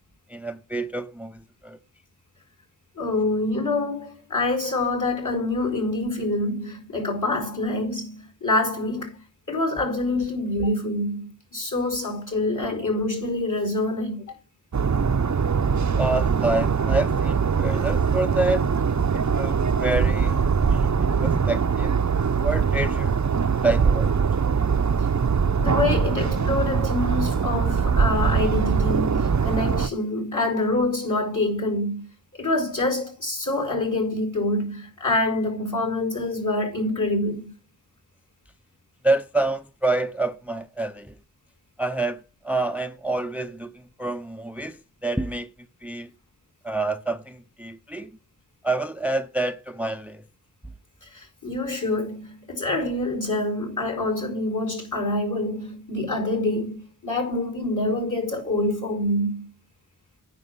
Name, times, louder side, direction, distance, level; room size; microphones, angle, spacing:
voice 1, 0.3-1.8 16.0-18.6 19.4-20.3 20.7-21.9 22.4-23.2 23.6-24.1 39.0-41.1 41.8-43.7 44.0-45.5 45.8-46.1 46.6-48.1 48.6-50.2, right 2 dB, 5° right, 0.6 m, -27 dB
voice 2, 3.0-9.2 9.5-14.3 25.6-32.1 32.4-37.5 51.0-59.5, left 2 dB, 50° left, 4.7 m, -26 dB
sound 1, 14.7-29.9, right 6 dB, 50° right, 0.6 m, -22 dB
9.4 x 6.1 x 6.4 m
wide cardioid pair, 60°, 38 cm